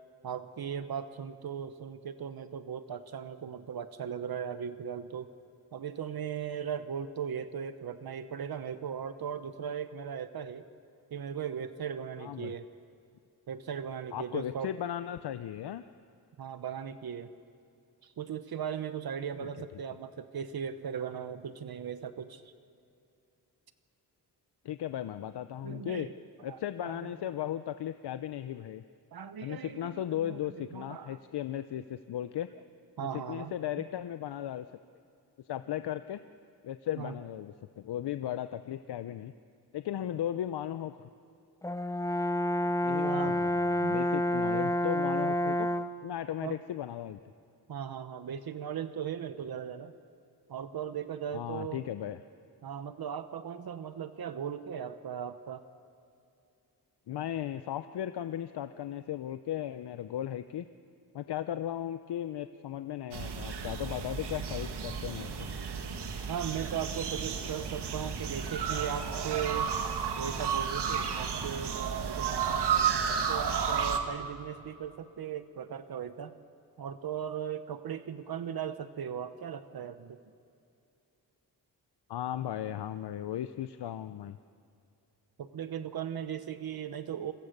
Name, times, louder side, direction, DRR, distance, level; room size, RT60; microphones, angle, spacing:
voice 1, 0.2-5.3 5.7-10.6 11.1-12.7 13.5-14.7 16.4-17.3 18.0-22.4 25.6-26.2 26.5-27.3 29.1-30.4 30.7-31.2 33.0-33.5 37.0-37.1 42.6-43.4 43.8-44.0 46.4-46.6 47.7-49.9 50.5-51.8 52.6-55.6 66.3-69.7 70.2-76.3 76.8-80.2 85.4-87.3, right 8 dB, 65° right, 11 dB, 1.1 m, -38 dB
voice 2, 12.2-12.5 14.1-15.8 19.4-19.5 24.6-26.1 26.4-28.8 29.4-32.5 33.1-34.7 35.5-36.2 36.6-39.3 39.7-41.1 42.8-45.7 46.0-47.2 51.3-52.2 57.1-60.7 61.1-65.5 82.1-84.4, left 11 dB, 85° left, 11 dB, 0.7 m, -36 dB
Brass instrument, 41.6-46.0, left 1 dB, 10° left, 0.6 m, -29 dB
sound 1, 63.1-74.0, right 6 dB, 85° right, 1.9 m, -32 dB
28.5 x 23.0 x 6.7 m, 2.6 s
wide cardioid pair, 125°, 39 cm